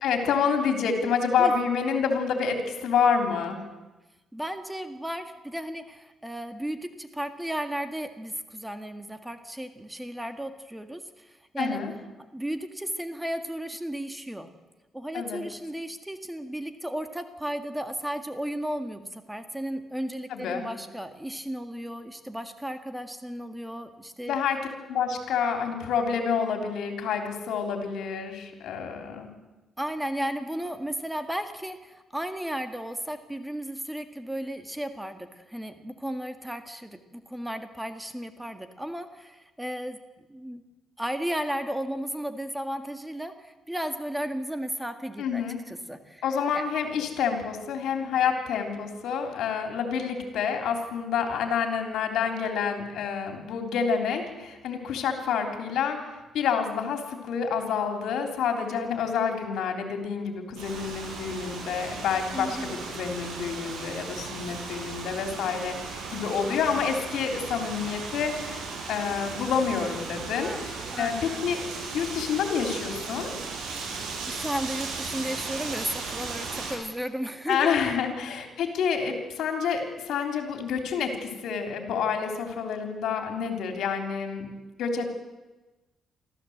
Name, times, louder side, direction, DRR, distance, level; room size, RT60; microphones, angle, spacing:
voice 1, 0.0-3.6 11.6-11.9 15.1-15.4 20.3-20.6 24.3-24.6 24.9-29.3 45.2-45.6 46.2-56.0 56.3-71.6 71.9-73.3 77.5-84.5 84.8-85.1, left 6 dB, 80° left, 4 dB, 3.4 m, -28 dB
voice 2, 4.3-11.8 12.3-14.5 14.9-24.4 29.8-40.0 40.3-40.6 41.0-46.2 46.5-46.6 62.3-62.8 70.4-70.6 70.9-71.3 74.3-77.8, right 1 dB, 5° right, 8 dB, 1.8 m, -34 dB
Wind, 60.6-76.7, right 4 dB, 85° right, 7.9 m, -36 dB
24.5 x 14.5 x 8.0 m, 1.1 s
cardioid pair, 90°, 0 cm